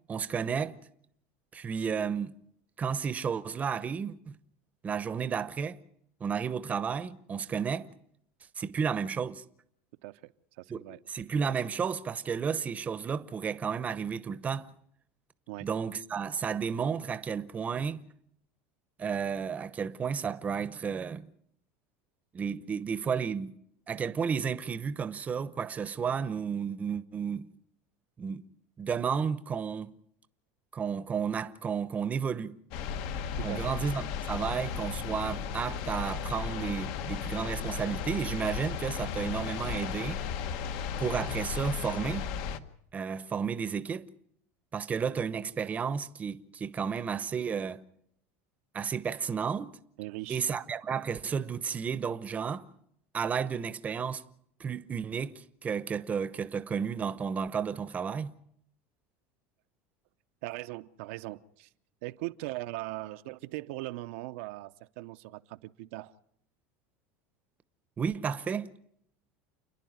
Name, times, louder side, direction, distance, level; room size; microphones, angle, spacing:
voice 1, 0.1-0.8 1.5-2.4 2.8-4.4 4.8-5.8 6.2-7.9 8.6-9.4 10.7-10.8 11.1-14.7 15.6-18.0 19.0-21.3 22.3-23.5 23.9-27.5 28.2-28.4 28.8-29.9 30.7-32.5 33.4-40.2 41.0-42.3 42.9-44.1 44.7-47.8 48.7-49.8 50.3-52.7 53.1-54.2 54.6-58.3 68.0-68.7, right 6 dB, 20° right, 0.8 m, -32 dB
voice 2, 10.6-11.0 15.5-16.0 33.4-33.7 50.0-50.4 60.4-61.7 62.0-66.1, right 18 dB, 75° right, 0.7 m, -40 dB
sea from the clifftop, 32.7-42.6, left 7 dB, 65° left, 1.3 m, -35 dB
29.5 x 11.0 x 9.4 m
supercardioid pair, 140°, 7 cm